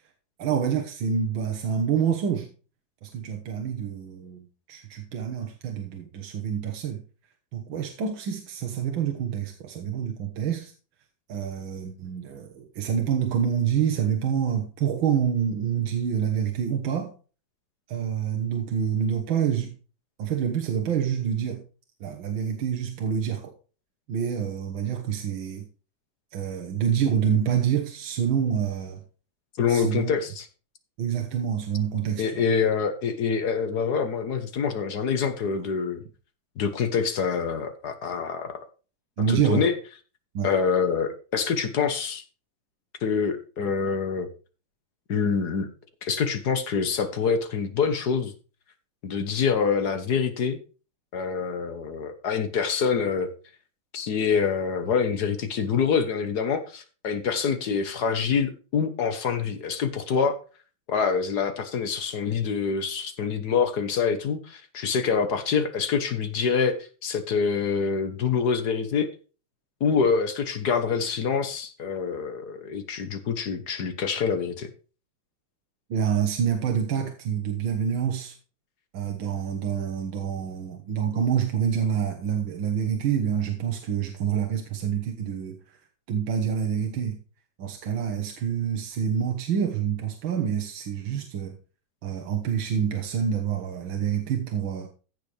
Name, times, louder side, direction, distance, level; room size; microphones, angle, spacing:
voice 1, 0.4-2.5 3.0-7.0 7.5-10.7 11.3-17.1 17.9-19.7 20.2-21.6 22.0-23.5 24.1-25.6 26.3-29.0 29.7-30.1 31.0-32.4 39.2-39.6 40.3-40.5 75.9-78.4 78.9-85.8 86.1-87.2 87.6-91.6 92.0-94.9, right 8 dB, 85° right, 2.0 m, -27 dB
voice 2, 29.6-30.4 32.2-36.0 36.6-38.6 39.3-39.7 40.4-42.2 43.0-44.3 45.1-45.7 46.0-48.3 49.0-50.6 51.1-53.3 53.9-60.4 60.9-69.1 69.8-74.7, left 6 dB, 60° left, 1.5 m, -26 dB
14.5 x 6.8 x 3.3 m
omnidirectional pair, 2.1 m